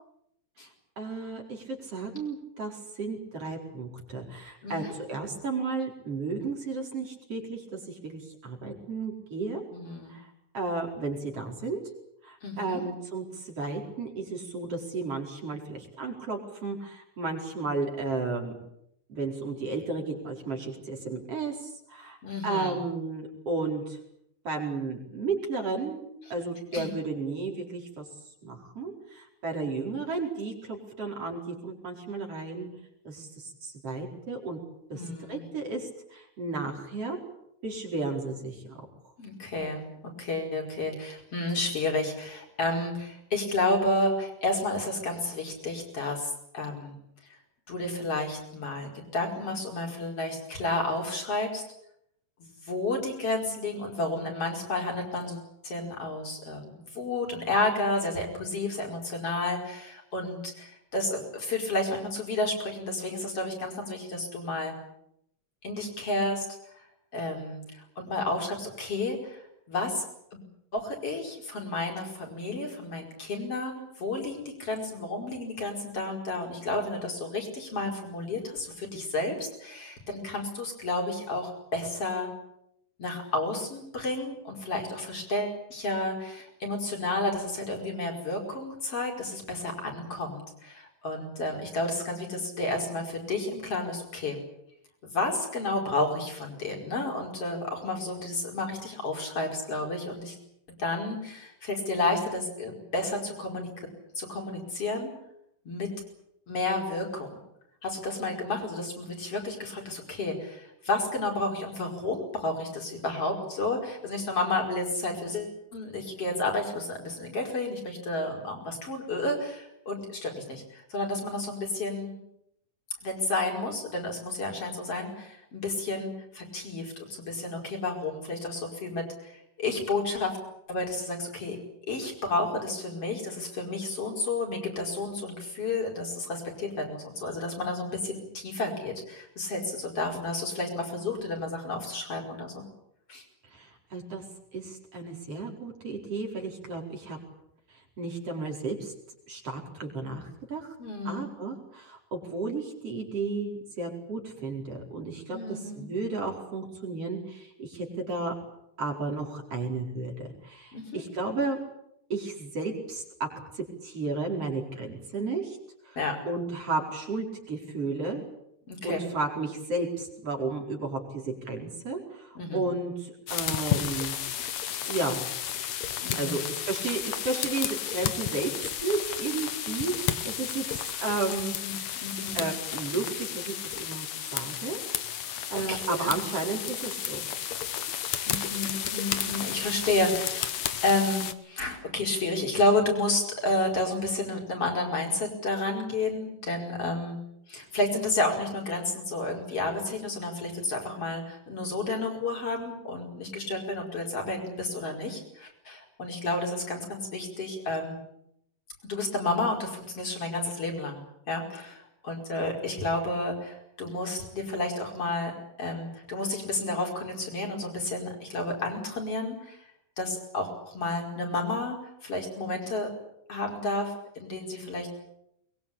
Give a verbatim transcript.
Äh, ich würde sagen, das sind drei Punkte. Äh, Mhm. zuerst einmal mögen sie das nicht wirklich, dass ich wirklich arbeiten gehe, Mhm. äh, wenn sie da sind. Ähm, Mhm. zum Zweiten ist es so, dass sie manchmal vielleicht anklopfen, manchmal, ähm, wenn es um die Ältere geht, manchmal schickt sie S M S. Mhm. Ähm, und beim Mittleren, also der würde nie wirklich was machen. Bei der Jüngeren, die klopft dann an, die kommt manchmal rein. Das ist das Zweite. Und das Mhm. Dritte ist, nachher beschweren sie sich auch. Okay, okay, okay. Hm, schwierig. Ähm, ich glaube, erstmal ist es ganz wichtig, dass, ähm, du dir vielleicht mal Gedanken machst und mal vielleicht klar aufschreibst, wo die Grenzen liegen und warum. Denn manchmal handelt man so 'n bisschen aus, ähm, Wut und Ärger, sehr, sehr impulsiv, sehr emotional und das, äh, führt vielleicht manchmal zu Widersprüchen. Deswegen ist es, glaube ich, ganz, ganz wichtig, dass du mal in dich kehrst, ähm, und mal aufschreibst: „Okay, was brauche ich von meiner Familie, von meinen Kindern? Wo liegen die Grenzen? Warum liegen die Grenzen da und da?“ Und ich glaube, wenn du das so richtig mal formuliert hast, so für dich selbst, dann kannst du's, glaube ich, auch besser nach außen bringen und vielleicht auch verständlicher, emotionaler, dass es halt irgendwie mehr Wirkung zeigt, dass es besser ankommt. Und, ähm, ich glaube, das ist ganz wichtig, dass du dir erst mal für dich im Klaren bist: „Okay, was genau brauche ich von denen, ne? Und, äh, auch mal so dieses immer richtig aufschreibst, glaube ich. Und ich dann fällt es dir leichter, das, äh, besser zu kommunika zu kommunizieren mit mehr Wirkung. Hast du das mal gemacht? Also, dass du dich wirklich gefragt hast: „Okay, was genau brauche ich und warum brauche ich das überhaupt so?“ Also, nicht nur: „Mama will jetzt Zeit für sich, ich gehe jetzt arbeiten, ich muss ein bisschen Geld verdienen, ich möchte, ähm, was tun, äh, äh, und stört mich nicht.“ Sondern dass man das so ein bisschen, wenn es sein muss, denn es muss ja anscheinend so sein, ein bisschen vertieft und so ein bisschen: „Okay, warum?“ Vielleicht auch so viel mit Ich-Botschaft arbeitest, du sagst: „Okay, ich brauche das für mich, das ist für mich so und so, mir gibt das so und so ein Gefühl, dass es respektiert werden muss“ und so. Also, dass man da so ein bisschen tiefer geht. Was hältst du so davon? Hast du's vielleicht mal versucht, dir da mal Sachen aufzuschreiben oder so? Also das ist eine sehr gute Idee, weil ich glaube, ich habe nicht einmal selbst stark drüber nachgedacht, Mhm. aber obwohl ich die Idee sehr gut finde und ich glaube, das Mhm. würde auch funktionieren, ich hätte da aber noch eine Hürde. Mhm. Ich glaube, ich selbst akzeptiere meine Grenze nicht Ja, und habe Schuldgefühle und okay. frage mich selbst, warum überhaupt diese Grenze. Mhm. Und ähm, ja, also, ich verstehe ich verstehe die Grenzen selbst nicht irgendwie. Das ist jetzt, ähm, äh, lustig, dass ich das überhaupt sage, äh, aber Okay. anscheinend ist es so. Ich verstehe. Ähm, okay, schwierig. Ich glaube, du musst, äh, da so ein bisschen mit einem anderen Mindset daran gehen, denn, ähm, vielleicht sind das ja auch nicht nur Grenzen so irgendwie arbeitstechnisch, sondern vielleicht willst du einfach mal nur so deine Ruhe haben und nicht gestört werden, ob du jetzt arbeiten bist oder nicht. Und ich glaube, das ist ganz, ganz wichtig. Ähm, du bist eine Mama und du funktionierst schon dein ganzes Leben lang, ja? Und, äh, ich glaube, du musst dir vielleicht auch mal ähm, du musst dich ein bisschen darauf konditionieren und so ein bisschen, ich glaube, antrainieren, dass auch mal 'ne Mama vielleicht Momente haben darf, in denen sie vielleicht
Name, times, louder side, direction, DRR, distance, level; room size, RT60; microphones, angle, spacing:
voice 1, 1.0-9.6 10.1-11.8 12.2-18.5 19.1-21.6 21.9-22.2 22.4-24.0 24.5-28.1 28.4-32.7 33.1-34.6 34.9-37.2 37.6-38.9 143.5-144.2 144.5-147.2 148.0-148.9 149.3-150.7 151.1-158.3 158.8-161.6 162.1-163.3 163.5-165.6 165.8-166.0 166.3-168.2 168.8-174.2 174.9-175.2 176.2-178.5 178.8-184.1 184.3-184.8 185.5-187.3, right 3 dB, 45° right, 1 dB, 5.6 m, -33 dB
voice 2, 4.6-4.9 9.7-10.1 12.4-12.9 22.2-22.8 26.7-26.9 34.9-35.5 39.2-39.8 40.2-46.9 47.7-51.6 52.4-64.7 65.6-66.5 66.7-66.9 67.1-70.0 70.3-70.4 70.7-82.3 83.0-94.4 95.0-100.4 100.8-103.9 104.2-105.1 105.7-105.9 106.5-107.3 107.8-122.1 123.0-130.4 130.7-131.6 131.9-142.6 143.1-143.2 150.8-151.2 155.3-155.9 160.7-161.0 166.0-166.2 168.7-169.0 172.4-172.7 176.0-176.4 181.6-181.7 182.0-182.4 185.3-186.1 188.3-197.2 197.5-208.0 208.8-211.0 211.3-215.3 215.6-219.6 220.0-220.5 220.7-222.9 223.3-224.9, left 2 dB, 45° left, 2 dB, 5.9 m, -31 dB
sound 1, 173.3-191.3, left 10 dB, 65° left, 2.4 m, -32 dB
23.5 x 22.0 x 8.7 m, 0.77 s
omnidirectional pair, 3.6 m